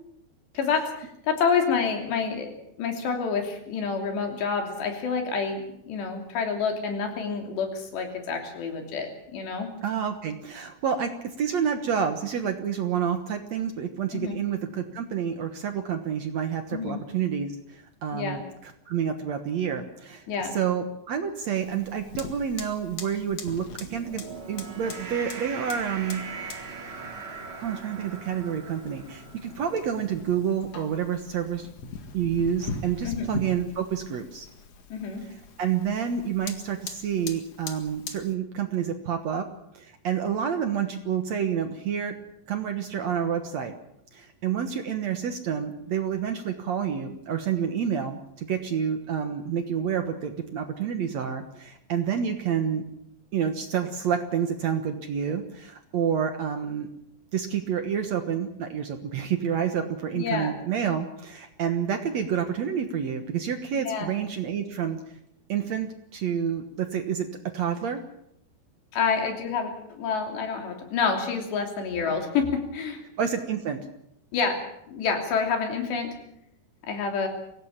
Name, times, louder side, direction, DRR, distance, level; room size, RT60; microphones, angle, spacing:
voice 1, 0.6-9.7 14.1-14.4 16.7-17.0 18.1-18.4 20.3-20.6 33.0-33.3 34.9-35.2 60.1-60.5 63.9-64.1 68.9-73.0 74.3-74.6 74.9-76.2 76.9-77.3, left 5 dB, 75° left, 4 dB, 5.2 m, -28 dB
voice 2, 9.8-11.1 11.4-26.2 27.6-31.7 32.1-34.5 35.6-39.4 39.7-42.1 42.5-43.7 44.1-52.8 53.3-56.9 57.3-65.0 65.5-67.3 67.5-68.0 73.2-73.8, right 8 dB, 70° right, 6 dB, 1.6 m, -29 dB
Fire, 21.5-38.3, left 4 dB, 50° left, 2.2 m, -42 dB
sound 1, 23.6-30.1, right 5 dB, 45° right, 3.3 m, -40 dB
24.5 x 17.0 x 7.3 m, 0.77 s
omnidirectional pair, 5.0 m